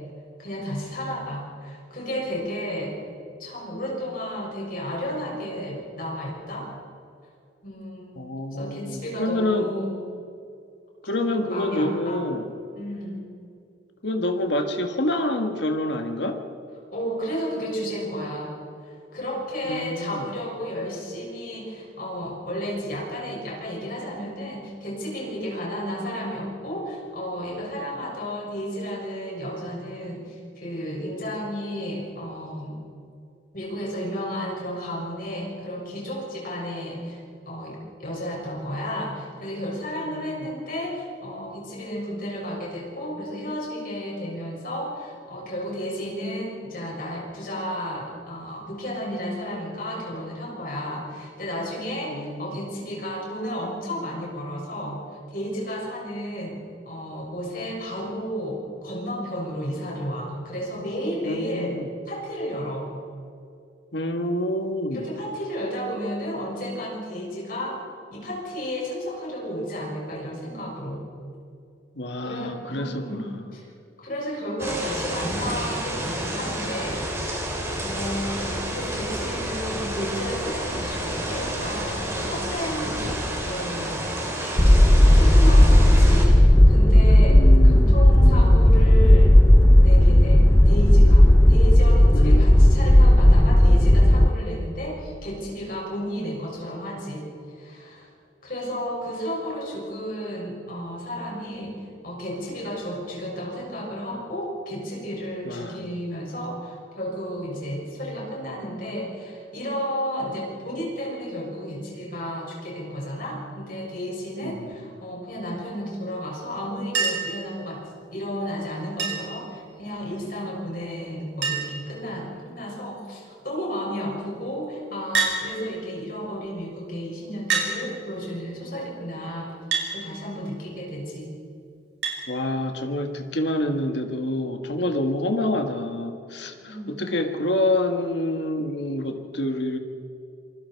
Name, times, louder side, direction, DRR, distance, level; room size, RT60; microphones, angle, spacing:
voice 1, 0.4-3.0 3.4-6.7 7.6-8.2 8.5-9.9 11.0-12.2 12.7-13.2 16.9-18.5 19.1-32.7 33.5-55.0 55.3-56.6 56.9-61.8 62.1-62.9 64.9-67.8 68.1-71.0 72.2-73.7 74.0-77.0 77.8-83.2 83.5-84.1 85.0-89.4 89.8-97.3 97.6-98.1 98.4-101.7 102.0-117.8 118.1-129.5 129.9-131.3 136.6-137.0, equal, 45° left, -3 dB, 6.9 m, -32 dB
voice 2, 8.2-9.7 11.0-12.5 14.0-16.4 19.7-20.2 40.0-40.5 52.1-52.6 61.2-61.9 63.9-65.1 72.0-73.4 87.3-87.9 88.2-88.6 92.1-92.6 105.5-105.9 114.4-114.7 132.3-139.8, left 1 dB, 65° left, 5 dB, 1.7 m, -27 dB
sound 1, 74.6-86.3, right 1 dB, 15° right, 3.4 m, -30 dB
sound 2, 77.0-77.9 78.9-79.5 80.5-81.5 81.8-82.1 82.5-83.6 84.6-94.3, left 1 dB, 15° left, 0.6 m, -14 dB
Chink clink, 116.9-117.4 119.0-119.4 120.8-120.9 121.1-121.2 121.4-121.9 122.6-123.0 125.1-125.4 126.4-126.5 127.5-127.7 129.7-129.9 132.0-132.2 133.6-133.7, right 5 dB, 65° right, 5.4 m, -25 dB
27.5 x 21.0 x 4.7 m, 2.4 s
head